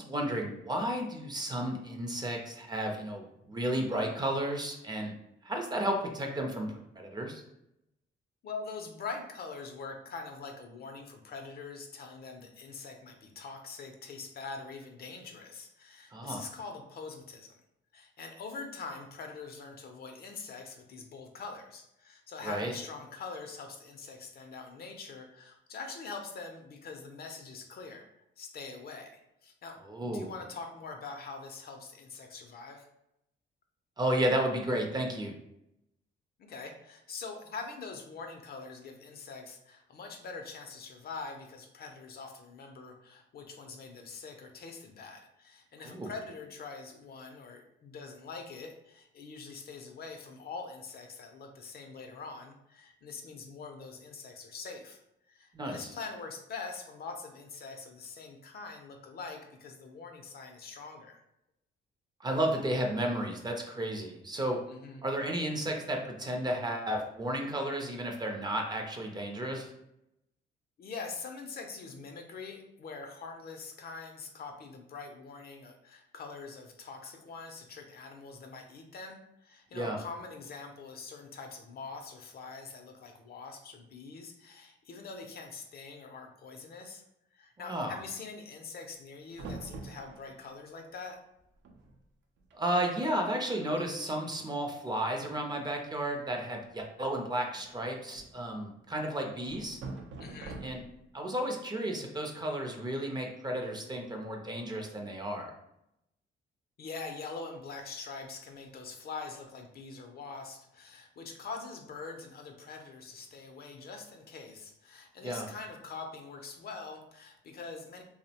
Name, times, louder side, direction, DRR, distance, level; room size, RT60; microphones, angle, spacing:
voice 1, 0.0-5.1 5.4-6.7 7.0-7.4 16.1-16.4 22.4-22.7 29.9-30.3 34.0-35.3 45.8-46.1 55.5-55.9 62.2-64.6 65.0-69.7 79.7-80.0 87.6-88.0 92.5-99.8 100.6-100.8 101.1-105.5 115.2-115.5, right 1 dB, 20° right, 2 dB, 0.5 m, -33 dB
voice 2, 8.4-17.6 17.9-28.1 28.4-32.9 36.5-55.0 55.3-61.2 64.7-65.0 70.8-87.0 87.3-91.2 100.2-100.6 106.8-118.0, left 4 dB, 50° left, 4 dB, 0.5 m, -44 dB
sound 1, 89.3-90.5 91.4-91.5 91.6-92.0 92.4-92.6 93.1-93.2 93.6-93.9 95.0-95.5 97.5-98.5 99.5-101.1, right 3 dB, 70° right, 0.5 m, -45 dB
2.7 x 2.0 x 2.7 m, 0.81 s
cardioid pair, 90°, 20 cm